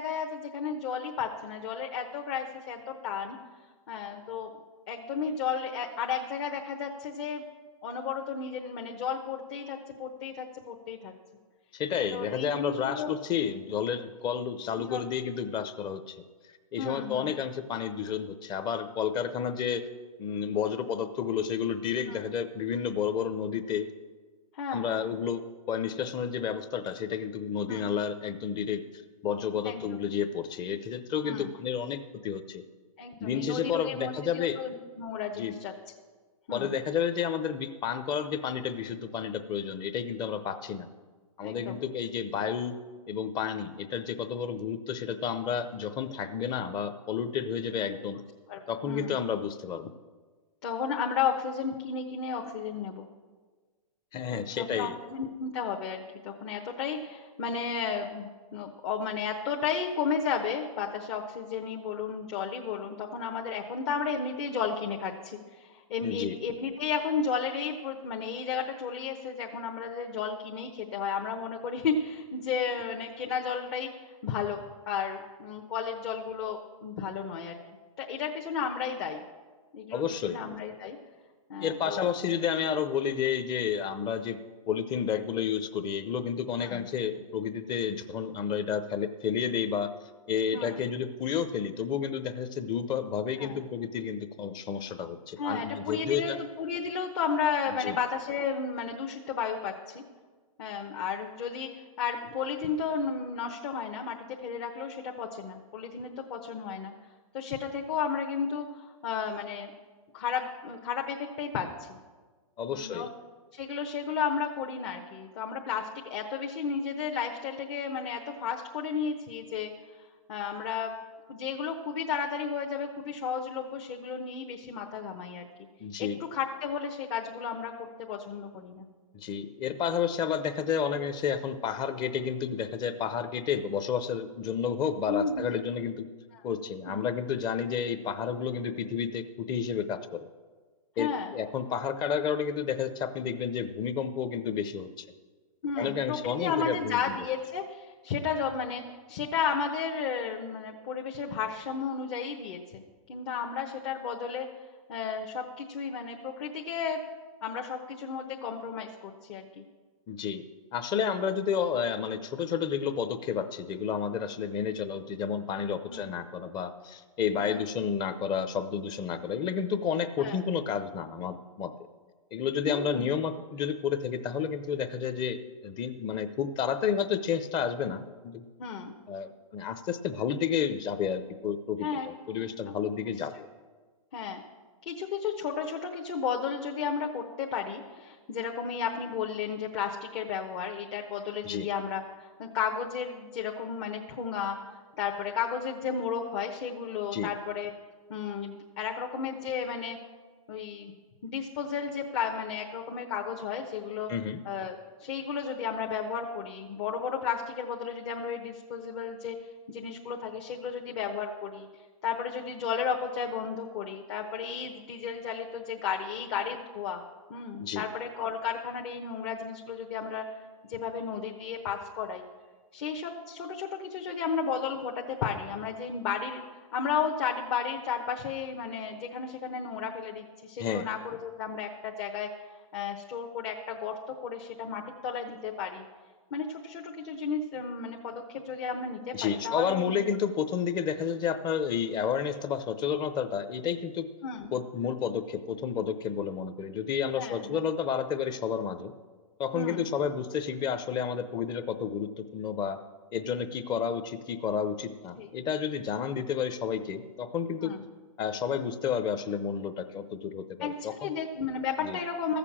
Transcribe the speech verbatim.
জায়গায় আছে যেখানে জলই পাচ্ছে না। জলের এত ক্রাইসিস, এত টান। হ্যাঁ, তো একদমই জল এ আরেক জায়গায় দেখা যাচ্ছে যে অনবরত নিজের মানে জল পড়তেই থাকছে, পড়তেই থাকছে, পড়তেই থাকছে। সেটাই। তো দেখা এই যায় আমরা ব্রাশ জিনিসগুলো করছি, জলের কল চালু করে জল দিয়ে কিন্তু ব্রাশ করা হচ্ছে। এই হুম, সময় তো হুম, অনেকাংশে পানির দূষণ হচ্ছে। আবার কলকারখানার যে উম বজ্র পদার্থগুলো সেগুলো ডিরেক্ট হুম। দেখা যায় বিভিন্ন বড়, বড় নদীতে হ্যাঁ, আমরা ওগুলো পয় নিষ্কাশনের যে ব্যবস্থাটা সেটা কিন্তু হুম, নদী-নালার একদম ডিরেক্ট বর্জ্য একদম। পদার্থগুলো যেয়ে পড়ছে। এক্ষেত্রেও কিন্তু হুম, পানির অনেক ক্ষতি হচ্ছে। দিন একদমই। শেষে পরে নদী-টদির দেখা মধ্যে যাবে দিয়েও তো নোংরা জি, জিনিস যাচ্ছে। পরে হুম, দেখা যাবে যে আমাদের বি পান করার যে পানিটা বিশুদ্ধ পানিটা প্রয়োজন এটাই কিন্তু আমরা পাচ্ছি না। আমাদের একদম। কিন্তু এই যে বায়ু এবং পানি এটার যে কত বড় গুরুত্ব সেটা তো আমরা যখন থাকবে না বা পলিউটেড হয়ে যাবে একদম, বুঝতে পারব। তখন হুম। কিন্তু আমরা বুঝতে পারব। তখন আমরা অক্সিজেন কিনে, কিনে অক্সিজেন নেব। হ্যাঁ, হ্যাঁ, তখন সেটাই। অক্সিজেন কিনতে হবে আরকি। তখন এতটাই মানে ন অ মানে এতটাই কমে যাবে বাতাসে অক্সিজেনই বলুন, জলই বলুন, তখন আমাদের এখন তো আমরা এমনিতেই জল কিনে খাচ্ছি। এম জি, এম এমনিতেই এখন জলের এই প্র মানে এই জায়গাটা চলেই এসেছে যে এখন আমাদের জল কিনেই খেতে হয়। আমরা মনে করি যে মানে কেনা জলটাই ভালো। আর উম কলের জলগুলো ভালো নয় আরকি। তা এটার পেছনে আমরাই দায়ী। এগুলোর অবশ্যই। পেছনে আমরাই দায়ী। আ এর তো পাশাপাশি যদি আমি আরো বলি যে, এই যে আমরা যে পলিথিন ব্যাগগুলো ইউজ করি, এগুলো কিন্তু হুম, অনেকাংশে প্রকৃতিতে যখন আমরা এটা ফেলে ফেলিয়ে দেই বা এ হুম, এটাকে যদি পুড়িয়েও ফেলি, তবুও কিন্তু দেখা যাচ্ছে দুপা ভাবেই হ্যাঁ। কিন্তু প্রকৃতির কিন্তু খ সমস্যাটা হচ্ছে। পান হ্যাঁ, এটা পুড়িয়ে যদিও দিলেও এটা তো পুড়িয়ে দিলেও তো আমরা জি, মানে বাতাসে উম, মানে দূষিত বায়ু পাচ্ছি। হ্যাঁ, আর যদি আর পলিথিন তো ন নষ্ট হয় না। মাটিতে ফেলে রাখলেও সেটা পচে না। পলিথিনের তো পচন হয় না। তো সেটা থেকেও আমরা কিন্তু আ মানে খারাপ খারাপ ইফেক্ট টাই পাচ্ছি। হুম, তো অবশ্যই। সেগুলো সেগুলো আমরা করি না আরকি। তো আমরা প্লাস্টিক এত বেশি নিজেদের লাইফস্টাইলটাকে মানে এত ফাস্ট করে নিয়েছি যে আ আমরা যেগুলো খুবই তাড়াতাড়ি হয়ে যাবে, খুবই সহজলভ্য সেগুলো নিয়েই বেশি মাথা ঘামাই আরকি। জি, একটু খাটতে হলে সেই কাজগুলো আমরা করতে পছন্দ করি না। জি। এর পাশাপাশি আবার দেখা যায় অনেকাংশে এখন পাহাড় কেটে কিন্তু দেখা যায় পাহাড় কেটে ব বসবাসের জন্য হোক বা হুম, হুম, রাস্তাঘাটের জন্য কিন্তু করছে। হুম। আমরা কিন্তু জানি যে এই পাহাড়গুলো কিন্তু পৃথিবীতে খুঁটি হিসেবে কাজ করে। এর হ্যাঁ, এখন পাহাড় কাটার কারণে কিন্তু দেখা যাচ্ছে আপনি দেখবেন যে ভূমিকম্পও কিন্তু বেশি হচ্ছে। হুম। অনেকাংশে প্রকৃতি অনেক জায়গায় আমাদের যা ভূমিকম্প হচ্ছে। দিয়েছে সেটা য মানে সেটা আমাদের আহ, মানে পরিবেশের ভারসাম্য অনুযায়ীই দিয়েছে। কিন্তু আমরা সেটার বদলে অ্যা সবকিছুই মানে প্রকৃতিকে আমরা সবকিছুর মধ্যে কম্প্রোমাইজ করছি আরকি। জি। আসলে আমরা যদি অ অ্যা মানে ছোট, ছোট যেগুলো পদক্ষেপ আছে, যেগুলো আমাদের আসলে মেনে চলা উচিত। যেমন পানির হুম, অপচয় না করা বা এই বায়ু হুম। দূষণ না করা, শব্দ দূষণ না করা। এগুলো কিন্তু অনেক হ্যাঁ, কঠিন কোনো কাজ না আমার মতে। এগুলো যদি হুম, আমরা হুম। নিয়ম মাফিক যদি করে থাকি তাহলে কিন্তু দেখা যায় যে দিন মানে খুব তাড়াতাড়ি হয়তো চেঞ্জটা আসবে না। কিন্তু হুম। আ মানে আস্তে, আস্তে ভালোর দিকে যাবে আরকি প্র হ্যাঁ, প্রকৃতিটা। পরিবেশটা আ ভালোর দিকে যাবে। নিশ্চয়ই। হ্যাঁ, কিছু, কিছু ছোট, ছোট কিছু বদল যদি আমরা করতে পারি, যেরকম এই আপনি বললেন যে প্লাস্টিকের ব্যবহার, এটার বদলে জি, যদি আমরা আ কাগজের যেরকম মানে ঠোঙা, তারপরে কাগজের যে মোড়ক হয় সেগুলো, জি, তারপরে উম আরেক রকমের যে মানে ওই ডিসপোজাল যে প্লা মানে এক রকমের কাগজ হয় যেগুলো হু, হু। আ সেইগুলো যদি আমরা ব্যবহার করি, বড়, বড় প্লাস্টিকের বদলে যদি আমরা ওই ডিসপোজেবল যে জিনিসগুলো থাকে সেগুলো যদি ব্যবহার করি, তারপরে যদি জলের অপচয় বন্ধ করি, তারপরে এই ডিজেল চালিত যে গাড়ি, এই গাড়ির ধোঁয়া, হুম? জি, তারপরে কলকারখানার এই নোংরা জিনিসগুলো যদি আমরা যেভাবে নদী দিয়ে পাস করাই, সেইসব ছোট, ছোট কিছু যদি আমরা বদল ঘটাতে পারি, আমরা যে বাড়ির আমরাও চারি বাড়ির চারপাশে মানে যেখানে সেখানে নোংরা ফেলে দিচ্ছি, সেগুলো হ্যাঁ, না করে যদি আমরা একটা জায়গায় অ্যা স্টোর করে একটা গর্ত করে সেটা মাটির তলায় দিতে পারি। মানে ছোট, ছোট কিছু জিনিস উম মানে পদক্ষেপ যদি আমরা নিতে জি। পারি সবার তাহলে মূলে কিন্তু কিন্তু প্রথম দিকে দেখা যায় যে আপনার এই awareness টা বা সচেতনতাটা এটাই কিন্তু হুম, পদ মূল পদক্ষেপ, প্রথম পদক্ষেপ বলে মনে করি। যদি আমরা হ্যাঁ, হ্যাঁ, সচেতনতা বাড়াতে পারি সবার মাঝে, তখন হুম, কিন্তু সবাই বুঝতে শিখবে আসলে আমাদের প্রকৃতিটা কত গুরুত্বপূর্ণ বা এর জন্য কি করা উচিত, কি করা উচিত না। ঠিক, এটা যদি জানান দিতে পারি সবাইকে, তখন কিন্তু হুম। আ সবাই বুঝতে পারবে আসলে মূল্যটা কতদূর হতে পারে। তখন অ্যাকচুয়ালি দেখ মানে জি। ব্যাপারটা এরকম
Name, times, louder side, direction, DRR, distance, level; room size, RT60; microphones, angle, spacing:
voice 1, 0.0-3.4 3.9-4.5 4.9-7.4 7.8-11.1 12.1-13.1 14.9-15.1 16.8-17.3 22.1-22.2 24.5-25.1 27.7-27.9 29.6-29.9 31.2-31.5 33.0-35.7 36.5-36.7 41.4-41.8 48.5-49.2 50.6-53.1 54.5-77.6 78.0-79.2 79.7-81.0 81.5-82.1 86.6-86.8 90.5-90.8 93.4-93.6 95.4-100.0 100.6-106.9 107.3-109.7 110.1-111.9 112.7-113.1 113.5-119.7 120.0-120.9 121.3-125.5 126.0-128.9 135.1-135.6 136.3-136.4 136.9-137.1 141.0-141.3 145.6-152.8 153.1-154.5 154.9-157.0 157.4-159.6 165.9-166.1 167.4-167.6 170.2-170.4 172.7-173.1 178.6-179.0 181.8-182.1 182.4-182.8 183.0-183.1 184.1-184.4 184.9-197.7 198.1-200.0 200.5-200.9 201.2-204.1 204.4-209.4 209.7-211.7 212.0-217.0 217.3-220.3 220.7-222.2 222.7-226.4 226.7-232.3 232.7-235.8 236.3-240.0 244.2-244.5 247.2-247.6 249.5-249.9 255.2-255.3 257.6-257.8 260.6-262.4, left 6 dB, 45° left, 1 dB, 1.1 m, -33 dB
voice 2, 11.7-16.2 16.7-19.8 20.2-23.9 24.7-25.4 25.7-28.8 29.2-32.6 33.2-34.6 35.4-35.5 36.5-40.9 41.4-42.7 43.1-48.2 48.7-49.9 54.1-55.0 66.0-66.4 79.9-80.4 81.6-84.4 84.7-89.9 90.3-96.4 97.8-98.0 112.6-113.1 125.8-126.2 129.1-136.1 136.4-140.3 141.0-145.1 145.8-147.1 160.1-160.4 160.7-171.7 172.3-178.4 179.1-183.5 191.4-191.7 197.1-197.3 204.1-204.4 217.6-217.8 230.6-230.9 239.1-244.1 244.5-248.9 249.4-252.8 253.1-257.7 258.2-261.1 261.8-262.0, left 7 dB, 25° left, 10 dB, 0.7 m, -31 dB
14.5 x 6.8 x 7.4 m, 1.4 s
hypercardioid pair, 140°, 19 cm